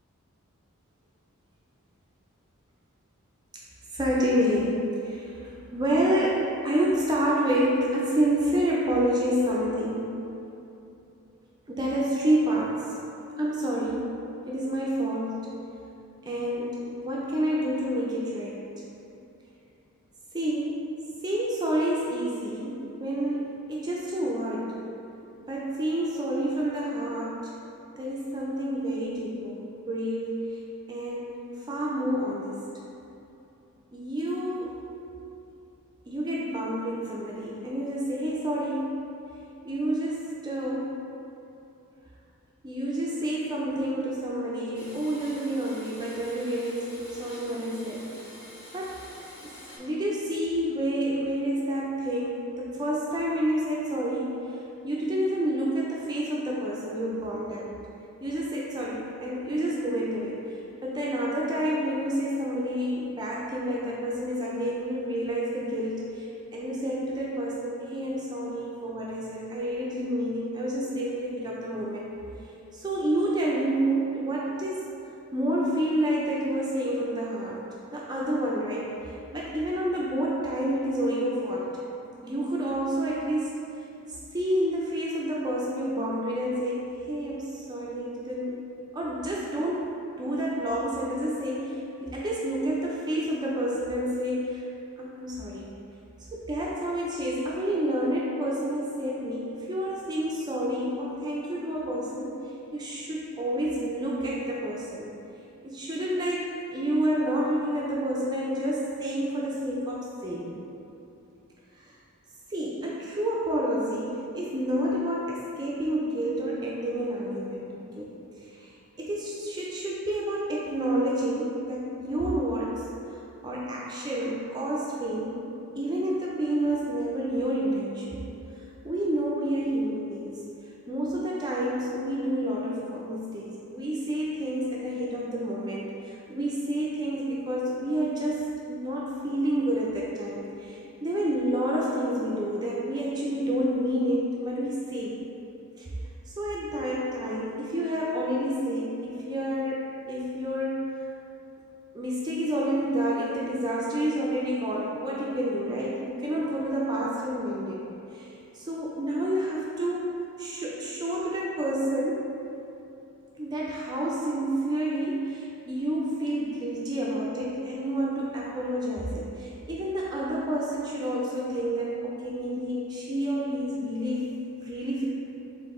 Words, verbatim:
Certainly. Well, I would start with a sincere apology is something that has three parts. I'm sorry, it is my fault, and what can I do to make it right? See, saying sorry is easy when it's just a word, but saying sorry from the heart, that is something very deeper, brave, and far more honest. You you get bumped with somebody and you just say, hey, sorry. You just uh, you just say something to somebody, oh, you're really hungry, but then you get sorry what I said. But did you see where where is that thing? The first time when you said sorry, you didn't even look at the face of the person you bumped at. You just said sorry and you just went away. But the another time when you say somebody bad thing like that person is again, you realize the guilt and you said to that person, hey, I'm sorry for what I said. I really didn't mean it. I was just saying in the heat of the moment. So you tell me wh- what is more feel like that you were saying from the heart? The other one, right? But even on the both time, it is all your fault. You could also at least see in the face of the person you bumped with and say, hey, I'm sorry, I didn't. Or just don't do that long sentence. Just say, at least look at the face of the person and say, I'm, I'm sorry. So that's how it says. A very learned person has said me, if you are saying sorry or thank you to a person, you should always look at the person. It shouldn't like you are not looking at the person and just saying for the sake of saying. See, a true apology is not about escaping guilt or ending an argument, okay? It is should, should be about acknowledging that your words or action caused pain, even if the pain was never your intention. We know we are human beings. Most of the times, we do a lot of co- mistakes. We say things at the heat of the moment. We say things because we are just not feeling good at that time. There are a lot of things we do that we actually don't mean it, but we say. So at that time, if you have already said, if your if your mistake is already done, if the disaster is already gone, what you can do, right? You cannot go to the past and mend it. So now you have to sh- show to that person that how sincerely you feel guilty about it and you want to apologize it. Even the other person should also think that okay, maybe she or he is really really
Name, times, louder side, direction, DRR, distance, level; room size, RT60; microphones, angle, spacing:
voice 1, 3.9-10.1 11.7-13.0 13.4-14.1 14.4-15.5 16.3-18.6 20.3-20.8 21.2-24.8 25.4-27.5 28.0-30.6 30.9-31.4 31.7-32.6 33.9-35.1 36.1-39.0 39.6-40.9 42.6-48.1 48.7-49.0 49.8-54.4 54.8-57.7 58.2-72.1 72.7-74.9 75.3-77.6 77.9-81.7 82.2-83.6 84.3-88.6 88.9-89.9 90.2-94.7 95.0-95.7 96.3-102.3 102.7-105.1 105.6-110.6 111.8-111.9 112.5-118.1 118.5-122.8 123.1-125.4 125.8-128.2 128.8-130.4 130.9-145.2 145.8-145.9 146.3-150.9 151.9-157.8 158.1-158.3 158.5-162.2 163.4-175.1, right 1 dB, 20° right, -5 dB, 0.3 m, -29 dB
Domestic sounds home sounds, 44.7-49.8, left 1 dB, 30° left, 1.2 m, -47 dB
4.4 x 3.6 x 3.0 m, 2.8 s
head